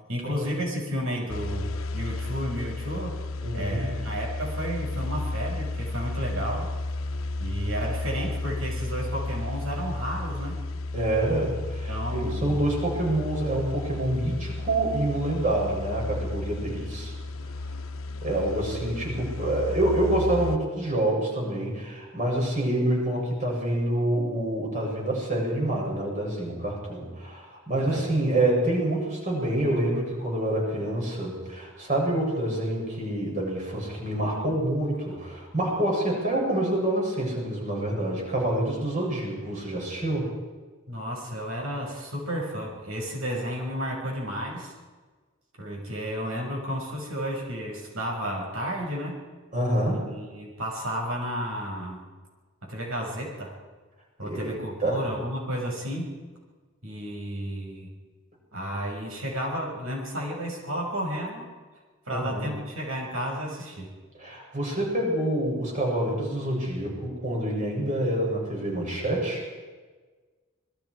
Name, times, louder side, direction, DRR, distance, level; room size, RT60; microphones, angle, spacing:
voice 1, 0.1-3.2 3.5-6.7 7.4-10.6 11.9-12.6 16.7-17.2 27.9-28.1 35.1-35.2 40.9-44.7 45.6-49.2 49.9-52.0 52.6-53.6 54.2-56.1 56.8-57.9 58.5-61.5 62.0-63.9, equal, 75° right, 1 dB, 6.5 m, -32 dB
sound 1, 1.3-20.6, left 2 dB, 75° left, 1.2 m, -33 dB
voice 2, 3.4-4.0 10.9-17.1 18.2-40.3 49.5-50.1 54.2-55.1 62.1-62.5 64.1-69.4, right 1 dB, 35° right, -2 dB, 7.7 m, -27 dB
27.0 x 21.0 x 4.9 m, 1.4 s
head